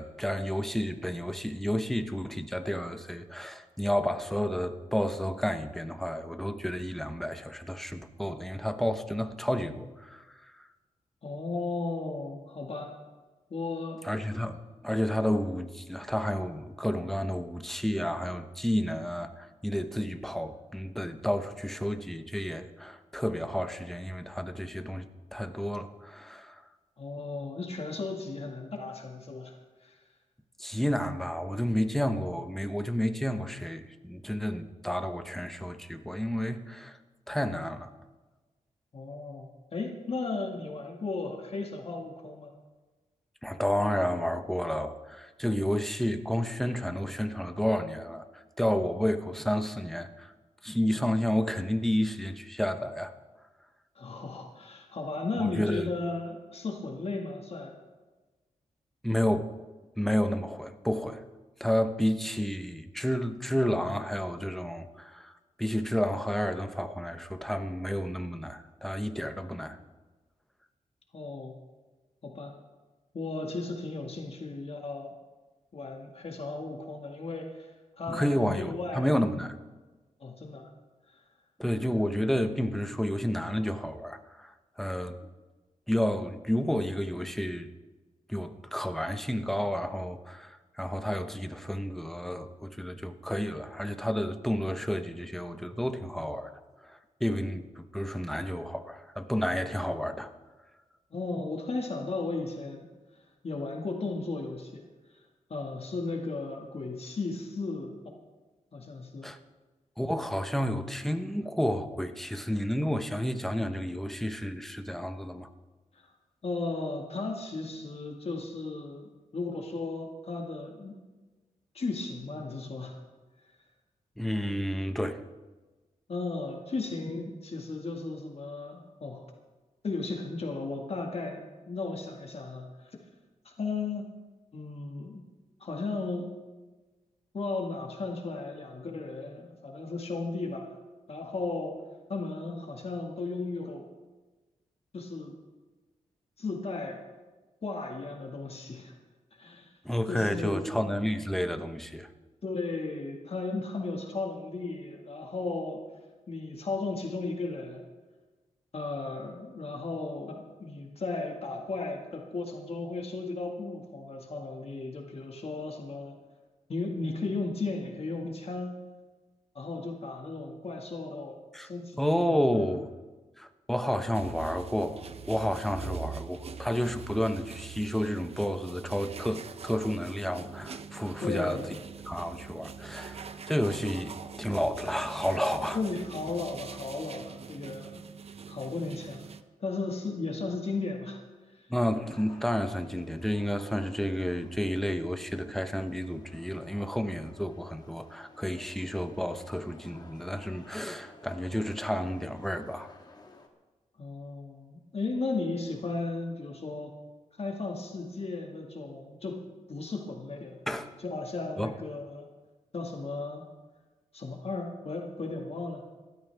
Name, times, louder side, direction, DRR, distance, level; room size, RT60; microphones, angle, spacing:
voice 1, 0.0-10.7 14.0-26.6 30.6-37.0 37.3-37.9 43.4-50.3 50.6-53.1 55.4-55.9 59.0-59.5 60.0-61.2 61.6-65.3 65.6-69.8 78.1-79.6 81.6-85.2 85.9-87.7 88.3-96.5 96.8-100.3 109.2-109.4 110.0-115.5 124.2-125.2 149.8-152.1 171.5-171.7 172.0-172.9 173.4-181.6 182.1-185.8 191.7-202.9 210.7-210.9 211.6-211.7, equal, ahead, 7 dB, 1.0 m, -31 dB
voice 2, 11.2-12.9 13.5-14.0 27.0-29.5 29.8-30.0 38.9-42.5 54.0-57.8 71.1-71.6 72.2-72.5 73.1-75.1 75.7-77.7 78.0-79.1 80.2-80.7 81.1-81.2 101.1-102.9 103.4-104.8 105.5-108.0 108.7-109.3 115.9-116.0 116.4-121.0 121.7-123.0 126.1-129.2 129.8-132.9 133.4-134.1 134.5-135.2 135.6-136.3 137.3-140.7 141.1-141.7 142.1-143.9 144.9-145.3 146.4-147.0 147.6-148.9 149.3-149.7 150.1-150.9 152.4-155.8 156.3-157.8 158.7-166.1 166.7-168.8 169.6-172.3 172.5-172.8 175.8-176.0 181.2-181.7 185.7-188.0 188.5-189.3 189.6-191.2 191.5-191.7 204.0-206.9 207.4-209.4 209.7-210.6 211.0-212.3 212.7-213.4 214.1-215.8, left 3 dB, 45° left, 1 dB, 1.9 m, -35 dB
sound 1, 174.1-189.4, right 6 dB, 50° right, 0.7 m, -43 dB
sound 2, 192.1-203.5, left 3 dB, 30° left, 1.7 m, -54 dB
27.5 x 13.0 x 3.5 m, 1.2 s
wide cardioid pair, 135°, 14 cm